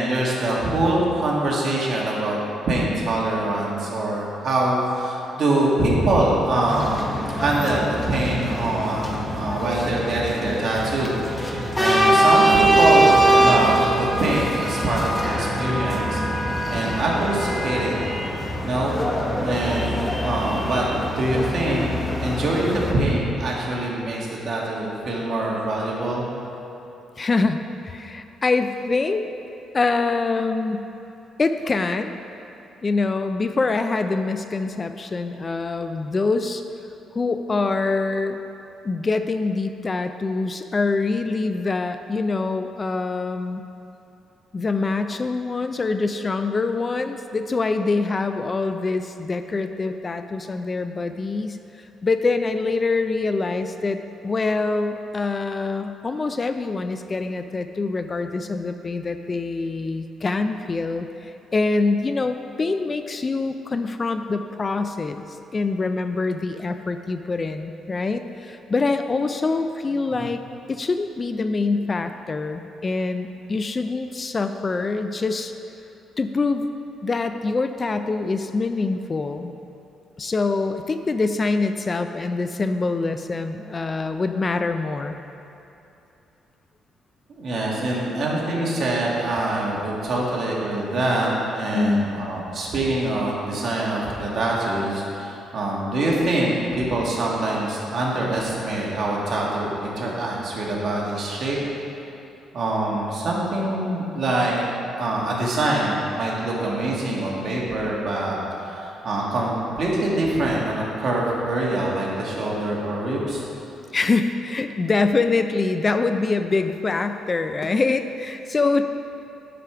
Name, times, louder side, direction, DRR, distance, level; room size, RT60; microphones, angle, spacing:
voice 1, 0.0-2.4 2.7-16.2 16.7-18.0 18.6-18.9 19.4-20.9 21.2-21.9 22.2-26.2 70.1-70.3 87.4-101.6 102.5-104.6 105.0-113.5, right 1 dB, 55° right, -4 dB, 2.0 m, -24 dB
sound 1, 6.7-22.9, right 1 dB, 10° left, 1.2 m, -23 dB
voice 2, 27.2-29.3 29.7-30.9 31.4-32.2 32.8-36.6 37.1-38.4 38.8-43.6 44.5-70.4 70.7-75.5 76.2-76.7 77.0-79.6 80.2-85.2 91.7-92.1 113.9-118.8, left 3 dB, 30° left, 8 dB, 0.4 m, -24 dB
10.0 x 4.8 x 5.8 m, 2.8 s
cardioid pair, 90°, 0 cm